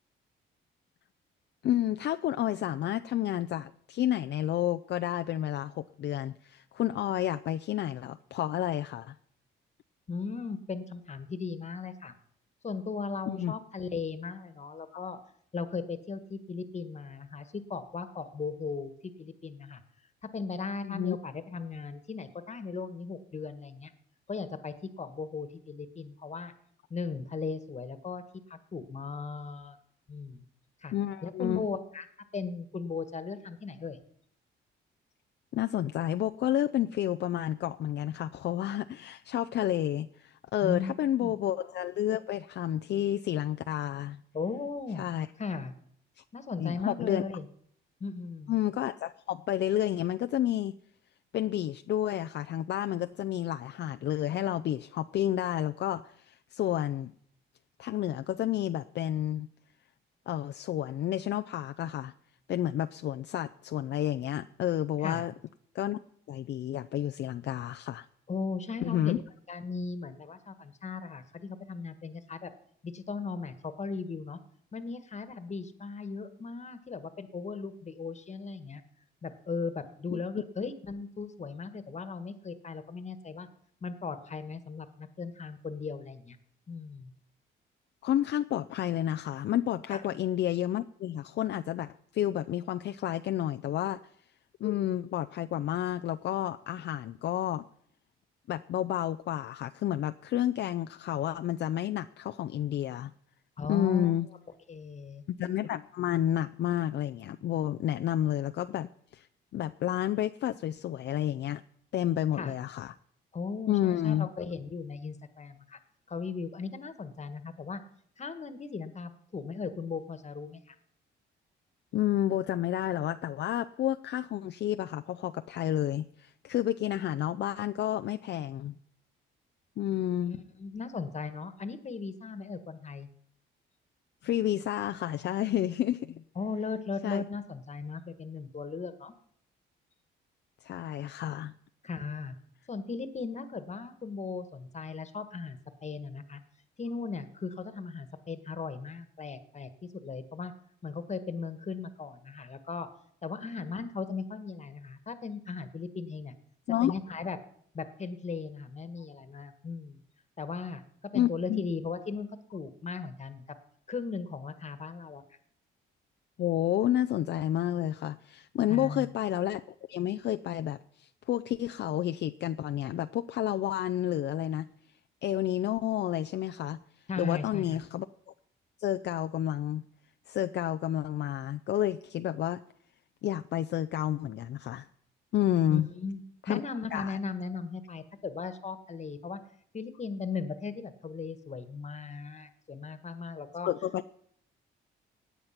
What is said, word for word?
อืมถ้าคุณออยสามารถทำงานจากที่ไหนในโลกก็ได้เป็นเวลาหกเดือนคุณออยอยากไปที่ไหนแล้วเพราะอะไรคะอืมเป็นคำถามที่ดีมากเลยค่ะส่วนตัวเราชอบอืมทะเลมากเลยเนาะแล้วก็เราเคยไปเที่ยวที่ฟิลิปปินส์มานะคะชื่อเกาะว่าเกาะโบโฮที่ฟิลิปปินส์นะคะถ้าเป็นไปได้ถ้ามีโอกาสได้ไปทำงานที่ไหนก็ได้ในโลกนี้หกเดือนอะไรเงี้ยก็อยากจะไปที่เกาะโบโฮที่ฟิลิปปินส์เพราะว่าหนึ่งทะเลสวยแล้วก็ที่พักถูกมากอืมค่ะอืมแล้วคุณโบอืมคะถ้าเป็นคุณโบจะเลือกทำที่ไหนเอ่ยน่าสนใจโบก็เลือกเป็นฟิลประมาณเกาะเหมือนกันค่ะเพราะว่าชอบทะเลเอออืถ้าเป็นโบโบมจะเลือกไปทำที่ศรีลังกาโอ้ใช่ค่ะน่าสนใจมากเลหกเดือน ยอืมอืม อืมก็อาจจะฮอปไปเรื่อยๆอย่างเงี้ยมันก็จะมีเป็นบีชด้วยอะค่ะทางใต้มันก็จะมีหลายหาดเลยให้เราบีชฮอปปิ้งได้แล้วก็ส่วนทางเหนือก็จะมีแบบเป็นเอ่อสวน National Park อะค่ะเป็นเหมือนแบบสวนสัตว์สวนอะไรอย่างเงี้ยเออบอกว่าค่ะก็น่าสนใจดีอยากไปอยู่ศรีลังกาค่ะโอ้ใช่อือหือเราเห็นเหมือนกันมีเหมือนแบบว่าชาวต่างชาติอะค่ะเขาที่เขาไปทำงานเป็นคล้ายๆแบบดิจิ t a ลโนแมดเขาก็รีวิวเนาะมันมีคล้ายแบบบีชบาร์เยอะมากที่แบบว่าเป็นโอเวอร์ลุคเดอะโอเชียนอะไรอย่างเงี้ยแบบเออแบบดูแล้วเอ้ยมันดูสวยมากเลยแต่ว่าเราไม่เคยไปเราก็ไม่แน่ใจว่ามันปลอดภัยไหมสำหรับนักเดินทางคนเดียวอะไรอย่างเงี้ยอืมค่อนข้างปลอดภัยเลยนะคะมันปลอดภัยกว่าค่ะอินเดียเยอะมากเลยค่ะคนอาจจะแบบฟิลแบบมีความคล้ายๆกันหน่อยแต่ว่า อืมปลอดภัยกว่ามากแล้วก็อาหารก็แบบเบาๆกว่าค่ะคือเหมือนแบบเครื่องแกงเขาอะมันจะไม่หนักเท่าของอินเดียอ๋ออืมโอเคมันจะไม่แบบมันหนักมากอะไรอย่างเงี้ยโบแนะนำเลยแล้วก็แบบแบบร้านเบรคฟาสต์สวยๆอะไรอย่างเงี้ยเต็มไปหมดค่ะ เลยอะค่ะโอ้อืม ใช่ใช่เราเคยเห็นอยู่ในอินสตาแกรมอะค่ะเขารีวิวอันนี้ก็น่าสนใจนะคะแต่ว่าค่าเงินที่ศรีลังกาถูกไหมเอ่ยคุณโบพอจะรู้ไหมคะอืมโบจำไม่ได้แล้วอะแต่ว่าพวกค่าครองชีพอะค่ะพอๆกับไทยเลยคือไปกินอาหารนอกบ้านก็ไม่แพงอืม อืมน่าสนใจเนาะอันนี้ฟรีวีซ่าไหมเอ่ยคนไทยฟรีวีซ่าค่ะใช่ โอ้เลิศเลิ ศเลิศน่าใช่สนใจมากเลยเป็นหนึ่งตัวเลือกเนาะใช่ค่ะค่ะส่วนฟิลิปปินส์ถ้าเกิดว่าคุณโบสนใจและชอบอาหารสเปนอะนะคะที่นู่นเนี่ยคือเขาจะทำอาหารสเปนอร่อยมากแปลกแปลกที่สุดเลยเพราะว่าเหมือนเขาเคยเป็นเมืองขึ้นมาก่อนนะคะแล้วก็แต่ว่าอาหารบ้านเขาจะไม่ค่อยมีอะไรนะคะถ้าเป็นอาหารฟิลิปปินส์เองเนี่ย จะเป็นเนาะคล้ายๆแบบแบบเพลนเพลนนะคะไม่มีอะไรมากอืมแต่ว่าก็เป็นตัวเลือกอืมที่ดีเพราะว่าที่นู่นก็ถูกมากเหมือนกันกับครึ่งหนึ่งของราคาบ้านเราอะค่ะโหน่าสนใจมากเลยค่ะเหมือนโบเคยไปค่ะแล้วแหละยังไม่เคยไปแบบพวกที่เขาฮิตๆกันตอนเนี้ยแบบพวกพาราวันหรืออะไรนะเอลนีโนอะไรใช่ไหมคะใช่หรือว่าตอนนี้ใช่ค่ะเขาแบบเซอร์เกากำลังเซอร์เกากำลังมาก็เลยคิดแบบว่าอยากไปเซอร์เกาเหมือนกันค่ะอืมอืมถ้าแนะนำนะคะแนะมีโอกาส นำแนะนำให้ไปถ้าเกิดว่าชอบทะเลเพราะว่าฟิลิปปินส์เป็นหนึ่งประเทศที่แบบทะเลสวยมากสวยมากมากๆแล้วก็ ส่วนตัวไป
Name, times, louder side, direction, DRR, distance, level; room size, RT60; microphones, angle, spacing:
voice 1, 1.6-9.1 13.3-13.5 14.9-15.0 20.8-21.2 30.9-31.6 35.5-44.2 45.0-45.3 46.2-46.3 46.6-47.2 48.5-50.7 51.3-57.1 57.8-59.5 60.3-62.1 62.5-65.3 65.7-66.0 66.3-68.1 68.8-69.2 80.1-80.2 88.0-94.0 94.6-97.7 98.5-103.1 103.7-104.3 105.3-109.3 109.5-111.6 111.9-112.9 113.7-114.3 121.9-128.7 129.8-130.4 134.2-136.2 137.0-137.2 140.6-141.5 156.7-156.9 161.1-161.7 166.4-169.6 169.9-174.7 175.2-176.8 177.2-178.1 178.8-179.8 180.3-182.6 183.2-184.9 185.3-185.9 186.5-186.6 186.9-187.2 193.6-194.0, left 12 dB, 60° left, 9 dB, 0.5 m, -30 dB
voice 2, 10.1-12.1 12.6-15.2 15.5-19.8 20.3-23.9 24.3-26.5 26.9-29.8 30.1-30.4 30.8-30.9 31.2-32.1 32.3-34.0 40.6-40.9 41.2-41.3 44.3-45.0 45.4-45.7 46.3-47.5 48.0-48.5 65.0-65.3 68.3-69.2 69.5-72.5 72.8-74.4 74.7-78.8 79.2-83.5 83.8-86.4 86.7-87.1 89.9-90.0 103.6-104.1 104.7-105.2 112.4-112.5 113.3-115.8 116.1-117.8 118.2-120.7 130.6-133.1 136.3-139.1 141.8-142.3 142.7-146.4 146.8-150.5 150.8-152.9 153.2-156.3 156.8-157.4 157.7-160.0 160.4-160.8 161.1-163.6 163.9-165.2 168.7-169.1 177.1-177.8 185.7-186.2 186.5-189.4 189.7-193.7, left 4 dB, 35° left, 11 dB, 1.5 m, -37 dB
17.0 x 9.2 x 5.8 m, 0.66 s
cardioid pair, 90°, 20 cm